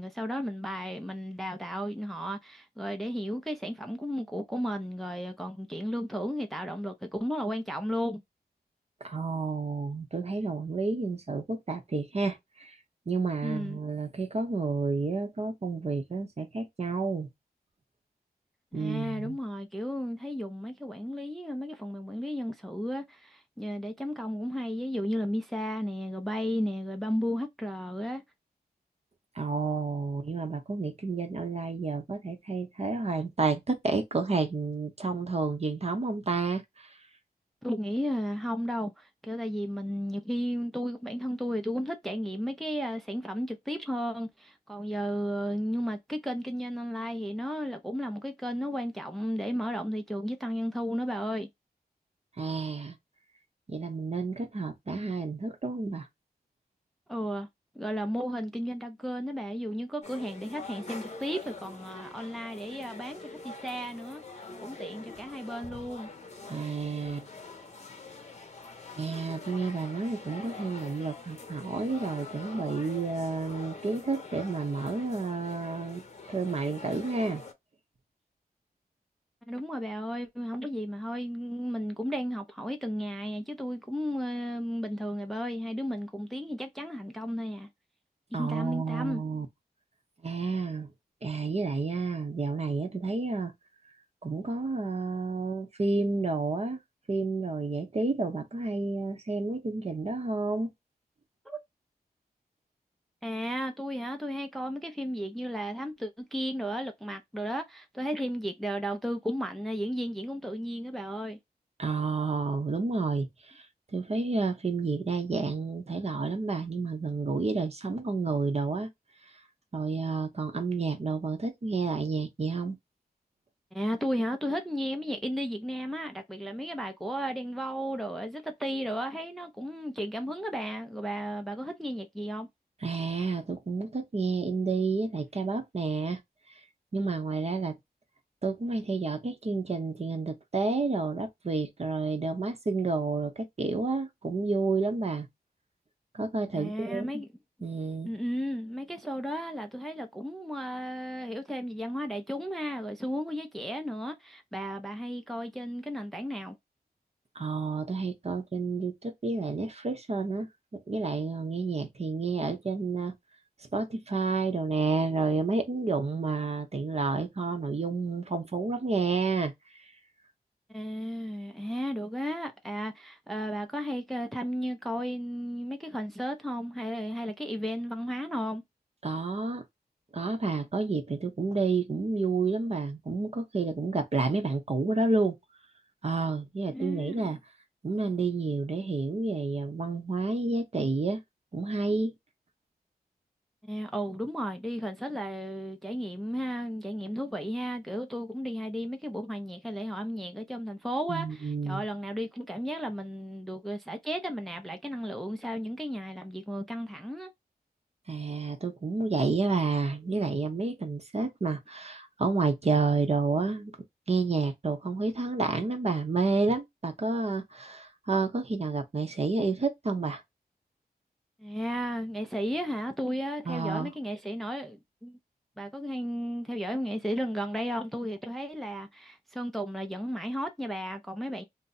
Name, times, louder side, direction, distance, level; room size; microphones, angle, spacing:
voice 1, 0.0-8.2 13.4-13.8 18.7-28.2 37.6-51.5 57.1-57.5 57.8-64.2 64.6-66.1 79.5-87.7 88.3-89.2 101.5-101.6 103.2-111.4 123.7-132.5 146.5-147.3 148.0-156.6 170.7-178.6 186.7-187.3 193.7-207.3 221.4-225.2 225.6-231.4, equal, ahead, 0.4 m, -34 dB
voice 2, 9.0-12.7 13.1-17.3 18.7-19.4 29.4-36.9 52.4-53.0 53.7-56.1 66.5-67.3 69.0-76.0 76.3-77.4 88.3-89.5 90.2-90.9 91.2-93.5 94.2-96.8 97.1-100.7 111.8-113.7 113.9-118.9 119.7-122.8 132.8-136.2 136.9-137.8 138.4-145.3 146.1-147.1 147.6-148.1 157.3-160.5 160.9-163.1 163.7-169.5 179.0-179.6 180.1-185.3 186.0-187.4 187.8-191.2 191.5-192.1 201.1-201.8 208.1-213.7 214.1-220.2 223.5-223.9, right 3 dB, 40° right, 0.8 m, -30 dB
Hip Mediterranean Restaurant Ambience, 60.0-77.5, left 3 dB, 45° left, 0.8 m, -45 dB
2.6 x 2.1 x 4.0 m
wide cardioid pair, 105°, 16 cm